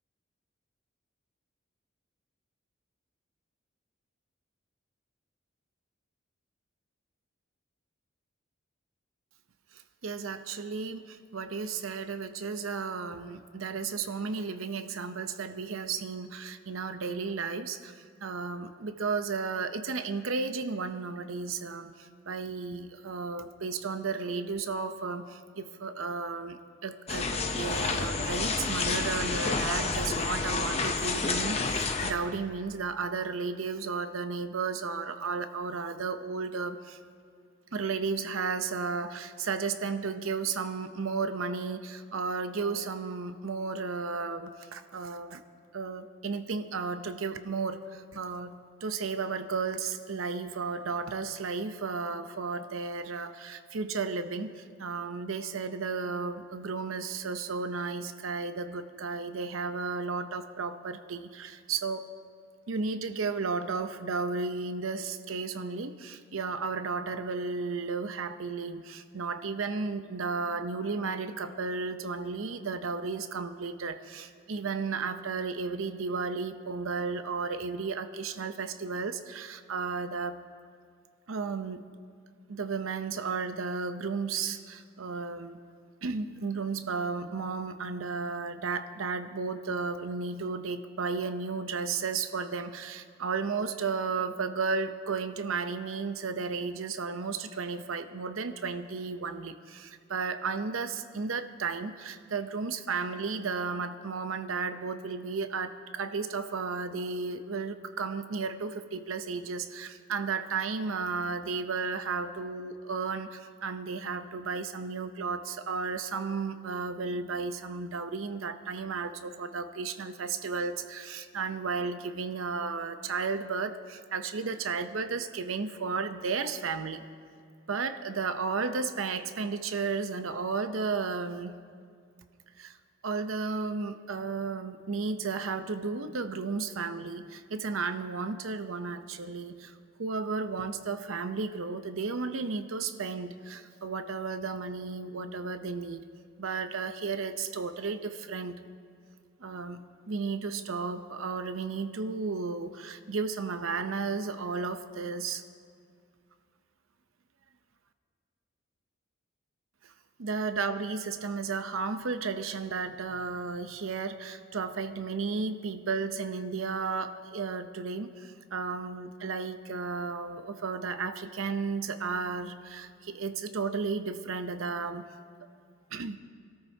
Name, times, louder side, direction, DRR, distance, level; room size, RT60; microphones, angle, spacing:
voice 1, 9.7-37.0 37.7-45.4 45.7-48.5 48.8-62.0 62.7-80.4 81.3-81.8 82.5-85.6 86.0-127.0 127.7-131.6 132.6-132.8 133.0-146.0 146.4-148.6 149.4-155.4 159.8-159.9 160.2-175.1 175.9-176.2, right 4 dB, 85° right, 10 dB, 0.7 m, -33 dB
sound 1, 27.1-32.1, left 4 dB, 30° left, 0.7 m, -29 dB
25.0 x 13.5 x 2.8 m, 2.3 s
head